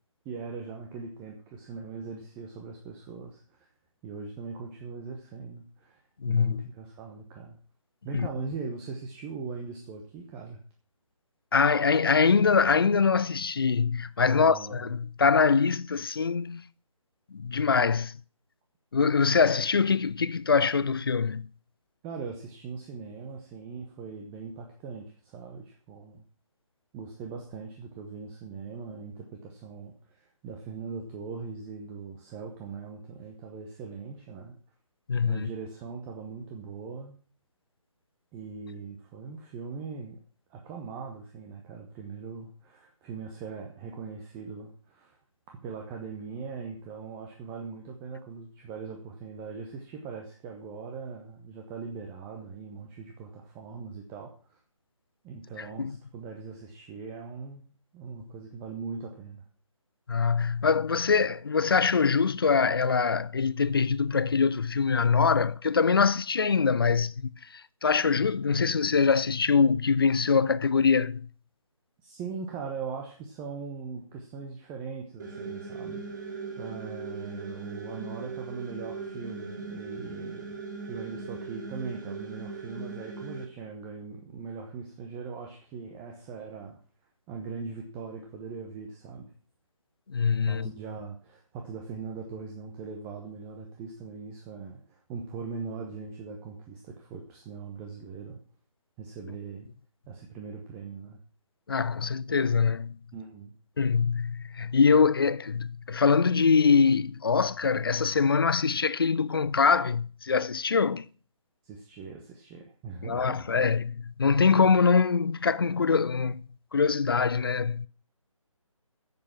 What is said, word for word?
E era já naquele tempo que o cinema exercia sobre as pessoas. E hoje também continua exercendo. Uhum. Muito engraçado, cara. Vem cá, mas e aí, você assistiu o Ainda Estou Aqui, cara? Ainda, ainda não assisti, mas nossa, tá na lista assim demais. Você assistiu? O que, que, que tu achou do filme? Cara, eu assisti no cinema, assim, foi bem impactante, sabe? Tipo, gostei bastante do que eu vi no cinema, a interpretação da Fernanda Torres e do Selton Mello também estava excelente, né? Uhum. A direção estava muito boa e foi um filme aclamado, assim, né, cara? O primeiro filme a ser reconhecido pela academia, então acho que vale muito a pena quando tiveres a oportunidade de assistir. Parece que agora já está liberado aí, um monte de plataformas e tal. Então, se tu puderes assistir, é um, uma coisa que vale muito a pena. Ah, mas você, você achou justo a- ela, ele ter perdido para aquele outro filme, A Nora? Porque eu também não assisti ainda, mas tu achou justo? Não sei se você já assistiu o que venceu a categoria. Sim, cara, eu acho que são questões diferentes, assim, sabe? É, o Anora tava no melhor filme e o Ainda Estou Aqui também tava no melhor filme, mas aí como eu já tinha ganho o melhor filme estrangeiro, eu acho que essa era a grande vitória que poderia vir, sabe? O fato Hum, de a, o fato da Fernanda Torres não ter levado melhor atriz também, isso é um pormenor diante da conquista que foi pro cinema brasileiro receber esse primeiro prêmio, né? ah, com certeza, né? Uhum. Hum. E eu, é, falando de Oscar, essa semana eu assisti aquele do Conclave. Você já assistiu? Assisti, assisti. Nossa, é. Não tem como não ficar com curio- hum, curiosidade, né?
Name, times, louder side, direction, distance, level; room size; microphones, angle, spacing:
voice 1, 0.2-3.6 4.0-6.0 6.3-7.6 8.0-10.6 14.3-14.9 22.0-26.2 26.9-34.5 35.2-37.1 38.3-40.2 40.5-45.2 45.5-54.6 55.2-59.4 72.0-80.5 80.9-86.8 87.3-89.3 90.4-98.4 99.0-99.7 100.1-101.2 103.1-103.5 111.6-113.6, right 5 dB, 10° right, 1.0 m, -40 dB
voice 2, 6.2-6.7 8.1-8.3 11.5-16.6 17.3-18.1 18.9-21.5 35.1-35.5 55.6-56.0 60.1-67.3 67.8-71.3 90.1-90.7 101.7-103.0 103.8-111.1 113.0-116.4 116.7-117.9, left 5 dB, 45° left, 0.5 m, -24 dB
sound 1, 75.2-83.4, right 4 dB, 35° right, 2.7 m, -39 dB
10.5 x 8.2 x 7.4 m
figure-of-eight pair, 145°, 17 cm